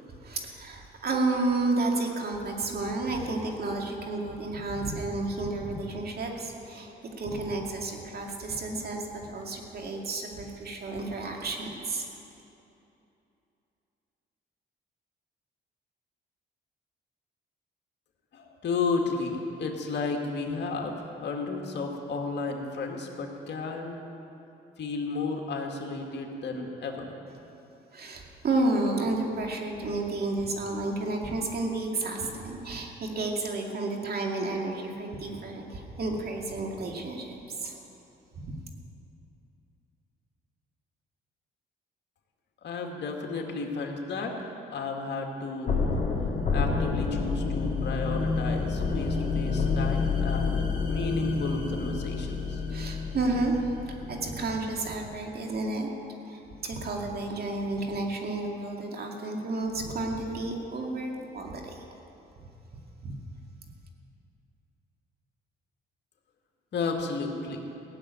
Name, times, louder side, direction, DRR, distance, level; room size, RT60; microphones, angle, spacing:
voice 1, 0.2-6.9 7.2-12.1 27.9-37.3 37.6-37.8 38.4-38.6 52.7-55.9 56.2-61.8 63.0-63.1, right 2 dB, 50° right, 1 dB, 2.3 m, -31 dB
voice 2, 18.3-24.0 24.8-27.1 42.6-46.0 46.5-52.6 66.7-67.6, left 4 dB, 60° left, 1 dB, 2.1 m, -33 dB
sound 1, 45.7-54.5, left 4 dB, 40° left, 3.0 m, -28 dB
16.5 x 7.4 x 9.4 m, 2.9 s
cardioid pair, 90°, 20 cm